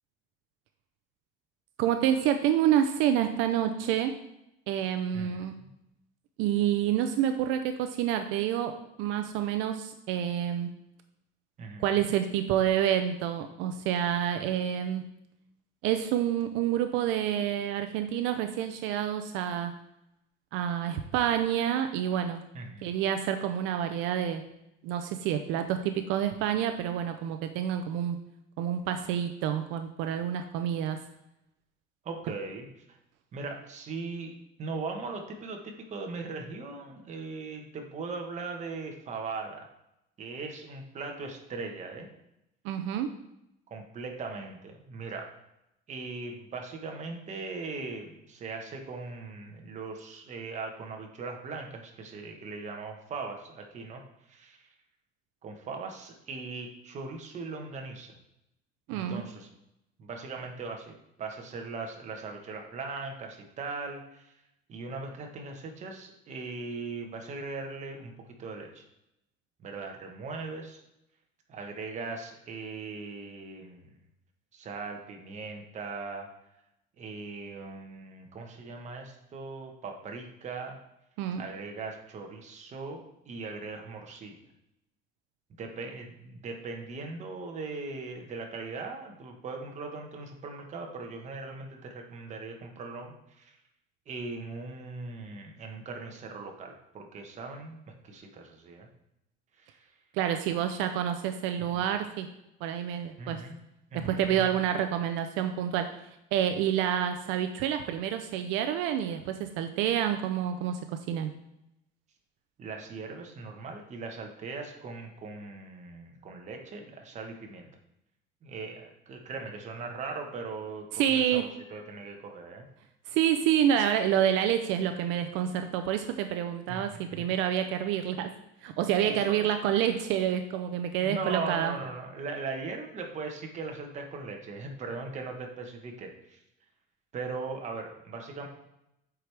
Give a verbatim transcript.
Como te decía, tengo una cena esta noche, em, Ujú. y no se me ocurre qué cocinar. Te digo más o menos em, cuál Ujú. es el tipo de evento. O sea, em, es un, un grupo de argentinos recién llegados a, a España y bueno, Ujú. quería hacer como una variedad de, no sé si de platos típicos de España, pero bueno, como que tengan como un, como un paseíto por, por algunas comidas. Ok. Mira, si nos vamos a lo típico típico de mi región, eh, te puedo hablar de fabada, que es un plato estrella, ¿eh? Ujú. Completamente. Mira, eh, básicamente se hace con los eh, ah, con habichuelas blancas que se que le llamamos fabas aquí, ¿no? Con fabas y chorizo y longaniza. Mm. Entonces, básicamente va así. Vas a hacer las, las habichuelas blancas y tal. Y una vez que las tengas hechas, eh, vas a agregarle un poquito de leche, ¿verdad? Remueves, agregas eh, sal, pimienta, eh, mm, ¿cómo se llama esto? Paprika, Mm. agregas chorizo y agregas morcilla. Depe- dependiendo de, de la calidad, tú puedes comprarlo tanto en el supermercado, pero yo generalmente te recomendaría comprarlo en un, en un carnicero local, porque saben exquisitas así, ¿eh? Claro, si vos ya conocés el Ujú, lugar, sí, por ahí me después, ujú, ujú, después te pido ujú. alguna recomendación puntual. Eh, ¿y las habichuelas primero se hierven y después se saltean? ¿Cómo, cómo se cocinan? Las hierves normal y las salteas con, con, con leche, la sal y pimienta. Eh, c- créeme que suena raro, pero coge el Sí, saborcito que tiene que coger, ¿eh? sí, sí, no, la verdad, lo de la leche es lo que me desconcertó. Por eso te preguntaba si Ujú. primero había que hervirlas o si había que No, hervirlas con leche, como que me quedé no, no, no, descolocada. no. La, la hierves después sí que la salteas con leche. Perdón que no te especifique. Pero, a ver, básicamente.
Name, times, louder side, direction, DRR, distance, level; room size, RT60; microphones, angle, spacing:
voice 1, 1.8-4.1 4.7-5.5 6.4-8.7 9.0-10.7 11.8-15.0 15.8-19.7 20.5-22.4 22.8-24.4 24.8-25.8 26.1-28.2 28.6-31.0 42.6-43.1 58.9-59.2 81.2-81.4 100.2-102.3 102.6-103.4 103.9-105.9 106.3-110.8 111.1-111.3 120.9-121.4 123.1-128.3 128.6-131.7, right 10 dB, 85° right, 7 dB, 0.5 m, -28 dB
voice 2, 5.1-5.7 11.6-12.1 22.5-22.9 32.0-33.0 33.3-39.7 40.2-42.1 43.7-45.3 45.9-54.0 54.3-54.7 55.4-58.2 58.9-59.5 60.0-64.3 64.7-68.8 69.6-70.8 71.5-73.9 74.5-76.3 77.0-80.8 81.3-84.4 85.6-93.6 94.1-98.9 99.6-99.9 101.6-101.8 103.2-103.6 103.9-104.6 112.6-117.7 118.4-122.7 126.7-127.3 129.0-129.5 131.0-136.4 137.1-138.5, right 4 dB, 35° right, 3 dB, 1.1 m, -39 dB
7.7 x 4.8 x 3.4 m, 0.84 s
cardioid pair, 135°, 20 cm